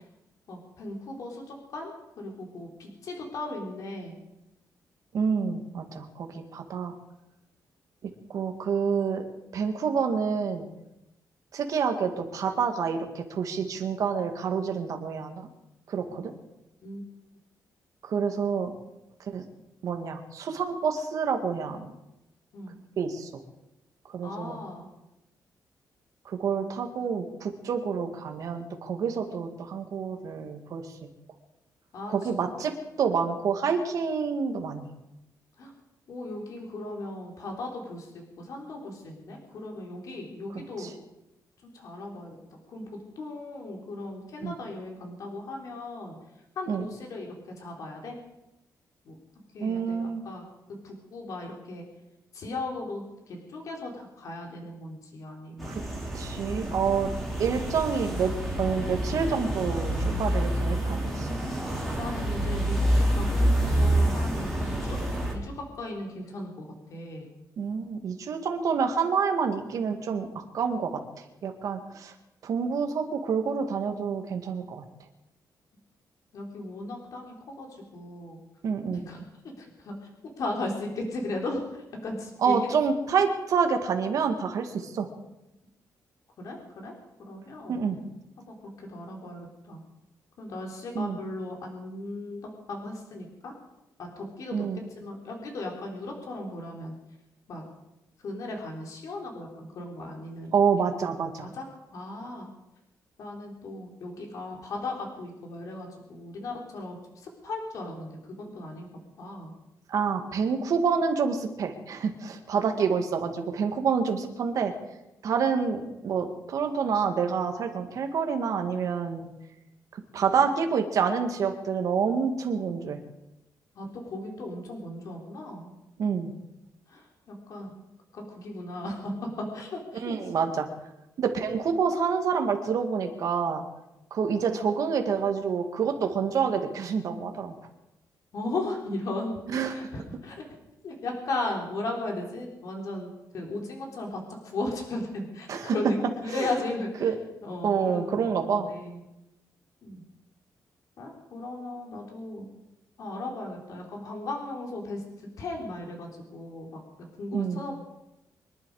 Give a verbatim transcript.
어, 밴쿠버 수족관 그리고 뭐 비치도 따로 있는데. 음, 맞아. 거기 바다 있고, 그, 밴쿠버는 특이하게도 바다가 이렇게 도시 중간을 가로지른다고 해야 하나? 그렇거든? 음, 그래서, 그, 뭐냐, 수상버스라고 해야 하나? 음. 그게 있어. 그래서 아, 그걸 타고 북쪽으로 가면 또 거기서도 또 항구를 볼 수 있고. 아 거기 진짜. 맛집도 많고, 하이킹도 많이 해. 오, 여긴 그러면 바다도 볼 수 있고 산도 볼 수 있네? 그러면 여기 그치. 여기도 좀 잘 알아봐야겠다. 그럼 보통 그런 응, 캐나다 여행 간다고 하면 한 응. 도시를 이렇게 잡아야 돼? 뭐 어떻게 해야 돼? 음, 아까 그 북부 막 이렇게 지역으로 이렇게 쪼개서 다 가야 되는 건지 아니면. 그치. 어, 일정이 몇, 어, 며칠 정도 휴가를 계획하고 있어? 난 이제 이주 가까이 한 이 주? 이 주 가까이는 괜찮을 것 같아. 음, 이 주 정도면 하나에만 있기는 좀 아까운 것 같아. 약간 동부, 서부 골고루 다녀도 괜찮을 것 같아. 여기 워낙 땅이 커가지고 응, 응. 다 갈 수 있겠지 그래도? 약간 지- 어, 비행기 좀 타이트하게 다니면 다 갈 수 있어. 그래? 그래? 응, 그러면 응, 한번 그렇게도 알아봐야겠다. 그럼 날씨가 응, 별로 안 덥다고 했으니까 아 덥기도 응. 덥겠지만 여기도 약간 유럽처럼 그러면 막 그늘에 가면 시원하고 약간 그런 거 아니면 어, 맞아, 맞아. 맞아? 아 나는 또 여기가 바다가 또 있고 막 이래가지고 우리나라처럼 좀 습할 줄 알았는데 그건 또 아닌가 봐. 아, 밴쿠버는 좀 습해. 바다 끼고 있어가지고. 밴쿠버는 좀 습한데, 다른, 뭐, 토론토나 내가 살던 캘거리나 아니면 그 바다 끼고 있지 않은 지역들은 엄청 건조해. 아 또 거기 또 엄청 건조하구나. 응, 약간 그니까 거기구나. 응, 맞아. 근데 밴쿠버 사는 사람 말 들어보니까, 그 이제 적응이 돼가지고 그것도 건조하게 느껴진다고 하더라고. 어? 이런. 약간 뭐라고 해야 되지? 완전 그 오징어처럼 바짝 구워줘야 되는 그런 느 그래야지 그, 그, 어 어, 그런 그런가 건가 봐. 보네. 음. 아, 그러면 나도 아, 알아봐야겠다. 약간 관광명소 베스트 텐 막 이래가지고 막 내가 궁금해서 응,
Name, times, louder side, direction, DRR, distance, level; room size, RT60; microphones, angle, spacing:
voice 1, 0.5-4.2 16.1-16.2 16.8-17.0 22.5-22.7 24.2-24.9 31.9-32.1 35.6-35.7 36.1-40.9 41.6-42.4 42.7-46.2 46.6-48.2 49.1-49.2 49.5-50.5 50.8-51.8 52.3-55.8 62.0-65.0 65.3-67.3 76.3-78.4 78.9-79.2 79.6-80.1 80.4-82.6 86.4-86.9 87.2-87.8 88.4-89.8 90.4-93.5 94.0-94.7 95.0-97.0 97.5-97.6 98.2-100.5 101.4-101.6 101.9-102.5 103.2-108.9 109.2-109.5 123.7-125.7 126.9-127.8 128.1-130.2 138.3-139.4 139.6-140.4 140.8-146.0 146.2-147.1 147.4-148.1 148.4-149.0 149.8-150.0 151.0-152.5 153.0-155.0 155.4-156.8 157.2-157.7, left 2 dB, 55° left, 1 dB, 3.7 m, -36 dB
voice 2, 5.1-6.9 8.3-9.2 9.5-10.6 11.5-15.5 15.9-16.3 18.0-18.7 19.3-19.4 19.8-21.9 23.0-23.3 24.1-24.6 26.3-30.9 32.1-32.7 33.0-34.9 40.6-40.9 44.4-44.6 46.7-46.8 49.6-50.2 55.7-55.8 56.1-57.1 57.4-58.3 58.6-61.3 64.8-64.9 67.6-71.0 71.4-72.1 72.4-74.8 78.6-79.0 82.4-85.1 87.7-88.0 91.0-91.2 94.5-94.8 100.5-101.5 109.9-114.7 115.2-119.3 119.9-123.0 126.0-126.3 130.0-130.7 131.2-133.6 134.1-137.5 139.5-139.8 145.5-145.7 146.3-146.5 147.0-147.1 147.6-148.7 157.3-157.6, right 6 dB, 55° right, 5 dB, 2.0 m, -28 dB
sound 1, 55.6-65.3, right 1 dB, ahead, 3.9 m, -27 dB
25.0 x 11.0 x 4.9 m, 0.92 s
wide cardioid pair, 175°, 7 cm